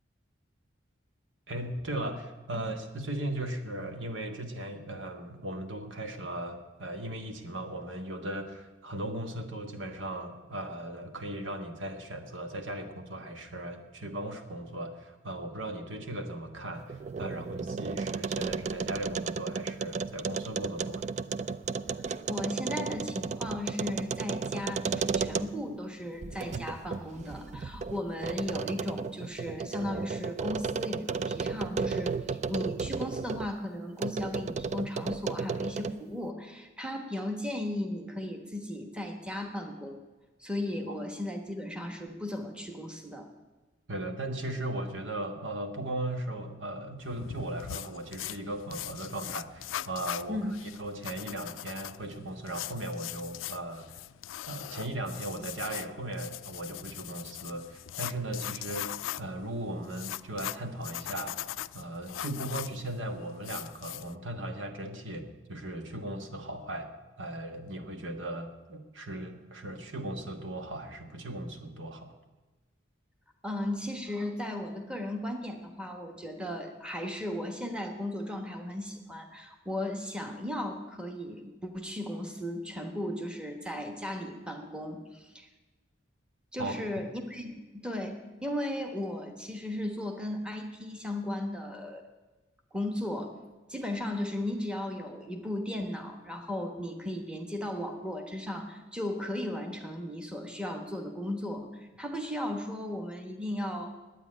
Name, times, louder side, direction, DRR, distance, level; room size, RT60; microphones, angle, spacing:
voice 1, 1.5-21.1 40.9-41.0 43.9-50.4 50.8-54.0 54.5-61.4 61.7-66.9 67.2-72.1 86.6-86.8, right 1 dB, 75° right, 5 dB, 1.5 m, -37 dB
sound 1, 16.8-25.8 26.2-33.5 34.0-36.1, right 5 dB, 35° right, 0.3 m, -34 dB
voice 2, 22.3-32.2 32.5-40.0 40.4-43.3 50.3-50.6 73.4-85.5 86.5-92.1 92.7-93.3 93.7-103.9, left 1 dB, 5° right, 3 dB, 1.2 m, -36 dB
sound 2, 47.0-64.1, left 12 dB, 80° left, 0.3 m, -41 dB
9.9 x 9.3 x 9.8 m, 1.2 s
head